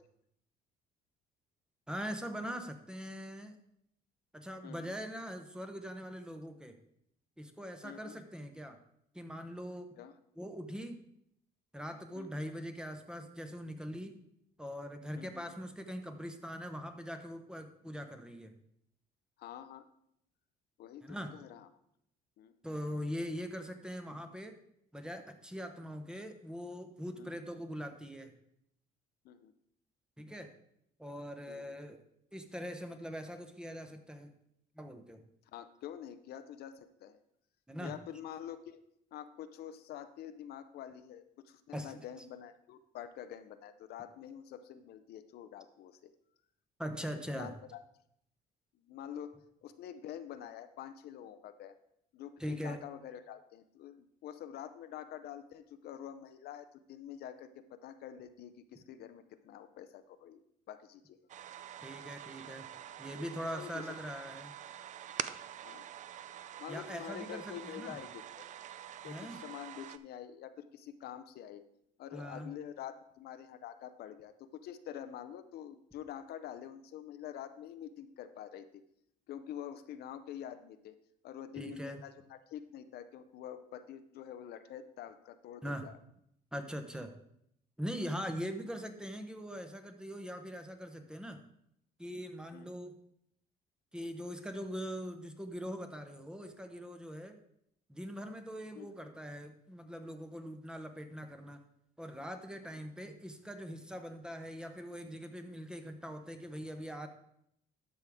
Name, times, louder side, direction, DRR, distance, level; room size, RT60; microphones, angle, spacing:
voice 1, 1.9-3.6 4.3-6.8 7.4-8.8 9.1-9.9 10.4-11.0 11.7-14.2 14.6-18.5 21.0-21.3 22.6-24.6 24.9-28.3 30.2-30.5 31.0-32.0 32.3-34.3 34.8-35.2 37.7-37.9 41.7-42.0 46.8-47.5 52.4-52.8 61.8-62.7 63.0-64.5 66.7-68.0 69.0-69.4 72.1-72.5 81.6-82.0 85.6-85.9 86.5-87.1 87.8-91.4 92.0-93.0 93.9-97.4 97.9-101.6 102.0-107.1, equal, 5° right, 6 dB, 0.9 m, -42 dB
voice 2, 4.6-4.9 7.8-8.2 10.0-10.2 12.2-12.4 15.1-15.4 19.4-19.8 20.8-21.7 22.4-22.5 27.2-27.4 29.2-29.5 31.5-31.8 35.5-37.2 37.8-38.8 39.1-46.1 47.4-47.8 48.7-49.3 49.6-51.8 52.1-60.4 60.7-61.2 63.5-63.9 65.6-65.9 66.6-68.5 69.0-71.7 72.0-78.7 79.3-81.0 81.2-86.0 92.5-92.8 98.7-98.9, left 10 dB, 70° left, 11 dB, 0.6 m, -47 dB
sound 1, 61.3-70.0, right 10 dB, 45° right, 0.4 m, -46 dB
12.0 x 6.4 x 3.6 m, 0.74 s
cardioid pair, 110°, 17 cm